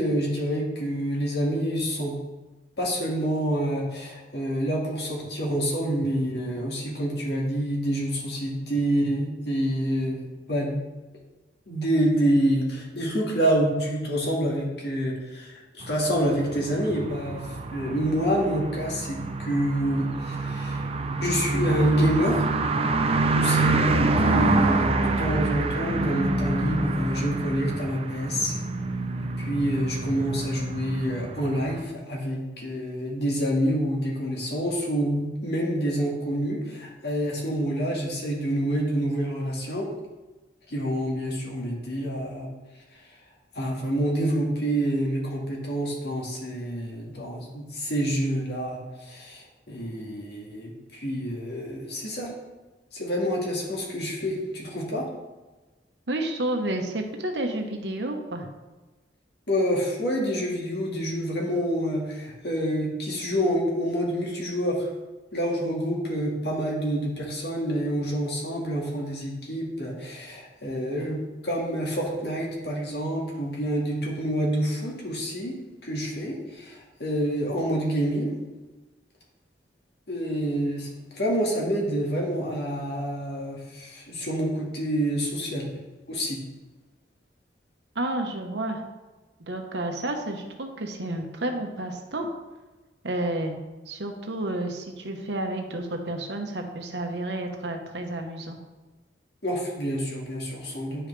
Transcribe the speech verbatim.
Heu, je dirais que les amis sont pas seulement, heu heu, là pour sortir ensemble, mais heu, aussi comme tu as dit, des jeux de société et bah, des des des trucs là où tu te ressembles avec, heu, tu te rassembles avec tes amis et bah, f heu, moi, mon cas, c'est que je suis un gamer. C'est que de temps en temps, dans mon temps libre, je me connecte à ma P S. Puis euh, je commence à jouer euh, en live avec euh, des amis ou des connaissances ou même des inconnus. Et à ce moment-là, j'essaie de nouer de nouvelles relations qui vont bien sûr m'aider à, à vraiment développer mes compétences dans ces, dans ces jeux-là. Et puis, euh, c'est ça. C'est vraiment intéressant ce que je fais. Tu trouves pas? Oui, je trouve, euh, c'est plutôt des jeux vidéo, quoi. Euh, ouais, des jeux vidéo, des jeux vraiment euh, euh, qui se jouent en, en mode multijoueur. Là où je regroupe euh, pas mal de, de personnes et on joue ensemble, on forme des équipes, euh, comme Fortnite par exemple, ou bien des tournois de foot aussi que je fais euh, en mode gaming. Et vraiment, ça m'aide vraiment à, sur mon côté social aussi. Ah, je vois. Donc, euh, ça, c'est- je trouve que c'est un très bon passe-temps. Euh, surtout euh, si tu le fais avec d'autres personnes, ça peut s'avérer être euh, très amusant. Non, bien sûr, bien sûr, sans doute.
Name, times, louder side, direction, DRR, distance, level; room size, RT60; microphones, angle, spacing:
voice 1, 0.0-2.1 2.8-10.2 10.5-10.8 11.7-20.9 21.2-22.5 23.3-28.6 29.4-39.9 40.7-42.5 43.5-52.3 52.9-55.1 59.5-64.9 65.3-71.2 71.4-75.5 75.8-78.4 80.1-80.9 81.1-85.7 86.1-86.4 99.4-101.1, equal, 65° left, -2 dB, 1.9 m, -27 dB
sound 1, 15.8-31.8, right 2 dB, 35° right, 0.5 m, -27 dB
voice 2, 56.1-58.5 87.9-88.8 89.4-92.3 93.0-93.5 93.9-98.6, right 1 dB, 75° right, 4 dB, 1.0 m, -30 dB
10.0 x 5.1 x 3.3 m, 1.2 s
head